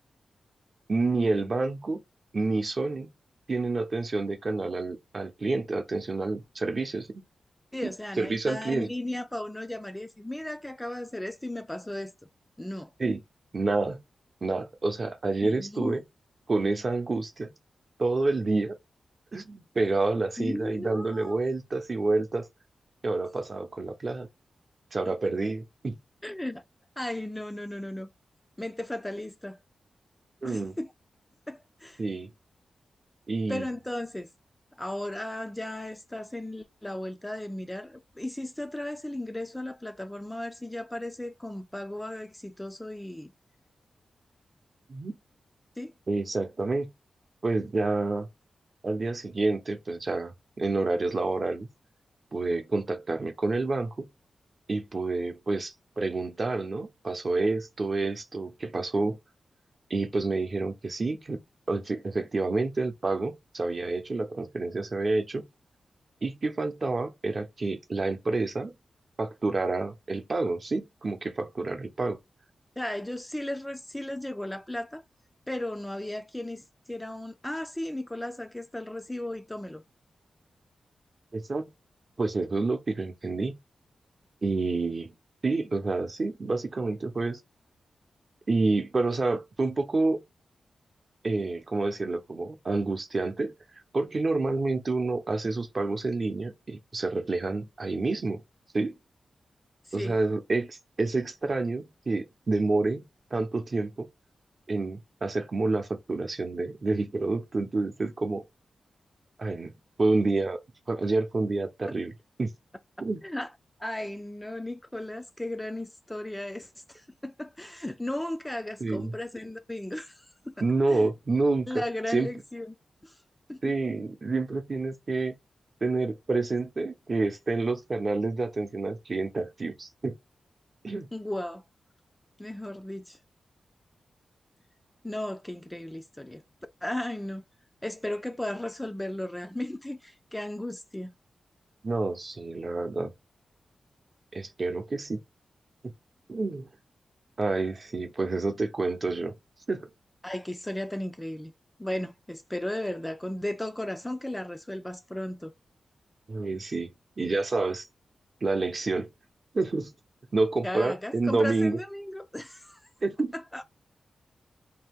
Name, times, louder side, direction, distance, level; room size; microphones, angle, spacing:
voice 1, 0.9-2.0 2.3-3.1 3.5-7.2 7.8-8.9 13.0-13.2 13.5-14.0 14.4-16.0 16.5-17.5 18.0-18.8 19.3-22.4 23.0-24.3 24.9-26.0 30.4-30.7 32.0-32.3 33.3-33.7 44.9-45.2 46.1-46.9 47.4-48.3 48.8-51.7 52.3-54.1 54.7-59.2 59.9-61.4 61.7-65.4 66.2-68.7 69.2-72.2 81.3-81.7 82.2-83.5 84.4-85.1 85.4-87.4 88.5-90.2 91.2-93.5 93.9-98.4 98.7-98.9 99.9-103.0 103.3-104.1 104.7-108.4 109.4-109.7 110.0-110.6 110.9-112.1 112.4-112.5 113.0-113.2 118.8-119.1 120.6-122.3 123.6-125.3 125.8-130.1 130.8-131.1 141.8-143.1 144.3-145.2 146.3-146.7 147.4-149.3 149.7-149.9 156.3-156.9 157.2-157.9 158.4-159.1 159.5-159.9 160.3-161.8 163.0-163.3, right 3 dB, 45° right, 0.7 m, -28 dB
voice 2, 7.7-12.1 12.6-12.9 15.4-16.0 20.4-21.4 26.2-26.6 27.0-28.1 28.6-29.6 30.4-30.9 31.5-32.0 33.5-34.3 34.8-43.3 45.8-45.9 72.8-75.0 75.5-79.8 99.8-100.2 113.2-113.5 113.8-120.5 120.9-121.1 121.7-122.7 123.0-123.1 123.5-123.7 131.1-131.6 132.4-133.2 135.0-136.4 136.8-137.5 137.8-141.1 150.2-151.5 151.8-155.5 160.6-162.8 163.3-163.6, left 1 dB, 10° left, 0.3 m, -35 dB
2.7 x 2.5 x 3.4 m
wide cardioid pair, 85°, 0 cm